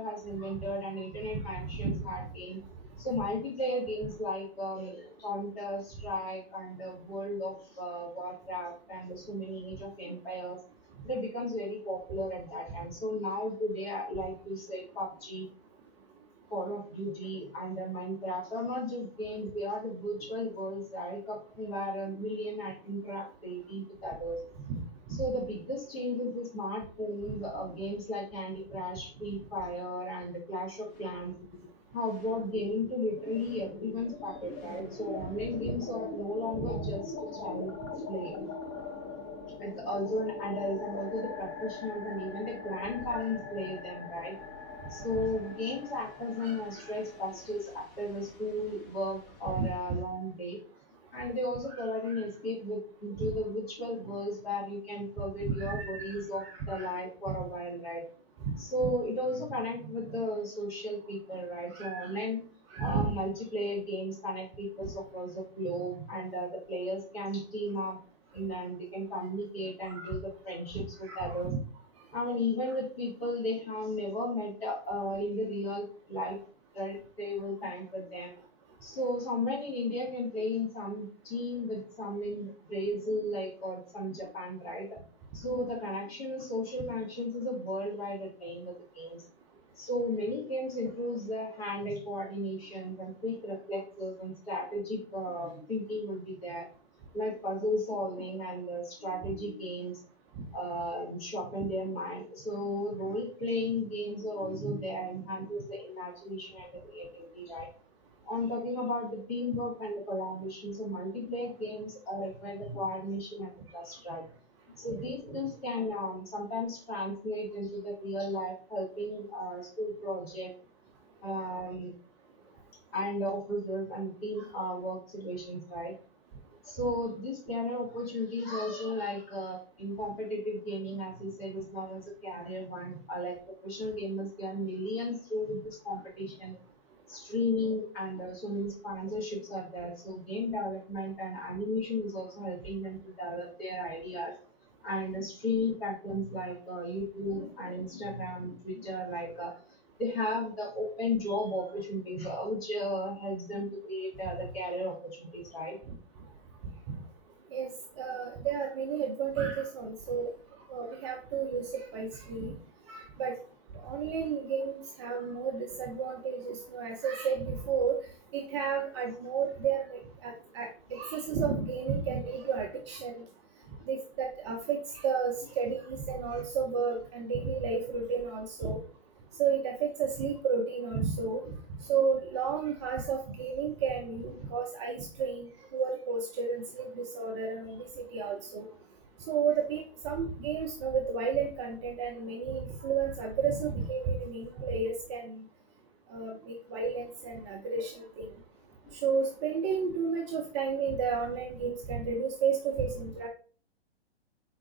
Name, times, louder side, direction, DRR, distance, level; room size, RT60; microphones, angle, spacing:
voice 1, 0.0-2.6 2.9-10.6 11.0-15.5 16.5-24.4 25.1-31.3 31.9-37.7 38.0-38.4 39.6-44.4 44.9-50.6 51.1-58.1 58.6-62.4 62.8-68.0 68.3-71.5 72.1-76.4 76.7-78.3 78.8-85.0 85.3-89.2 89.8-96.7 97.1-100.0 100.5-107.7 108.2-114.3 114.8-120.5 121.2-121.9 122.9-126.0 126.6-136.6 137.1-144.3 144.8-149.6 150.0-155.8 176.4-176.5 184.3-184.4 198.8-198.9, left 1 dB, 65° left, -3 dB, 2.1 m, -35 dB
voice 2, 1.3-2.1 24.7-24.8 36.8-36.9 46.4-46.9 49.5-49.7 51.7-51.8 52.1-52.2 53.2-53.3 55.4-56.2 56.7-56.9 58.4-58.5 61.7-62.1 62.7-63.1 69.9-70.1 71.1-71.6 157.5-157.7 158.0-160.3 160.7-162.5 162.9-163.3 163.8-167.9 168.3-173.2 173.9-178.8 179.4-181.4 181.9-185.5 185.7-188.6 189.3-195.4 196.1-198.3 199.0-203.3, right 6 dB, 30° right, 2 dB, 0.4 m, -32 dB
sound 1, 30.9-31.7 32.0-50.0, left 4 dB, 30° left, 0.7 m, -43 dB
4.5 x 3.9 x 2.5 m, 0.41 s
hypercardioid pair, 130°, 33 cm